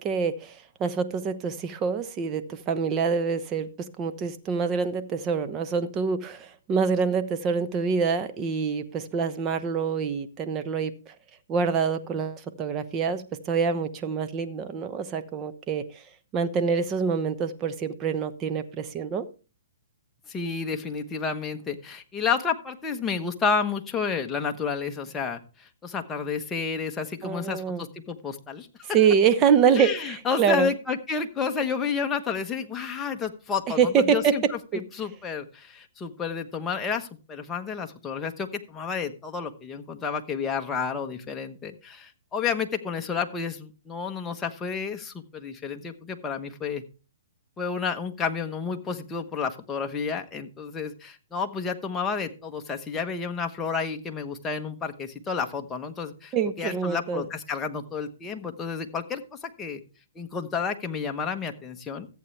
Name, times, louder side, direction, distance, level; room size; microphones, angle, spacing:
voice 1, 0.0-10.9 11.5-15.8 16.3-19.2 27.2-27.8 28.9-30.7 33.8-34.4 34.7-34.8 56.3-57.2, right 6 dB, 25° right, 1.0 m, -25 dB
voice 2, 20.3-29.1 29.7-46.8 47.6-59.8 60.1-62.1, left 5 dB, 15° left, 1.2 m, -31 dB
14.0 x 8.4 x 3.3 m
hypercardioid pair, 140°, 0 cm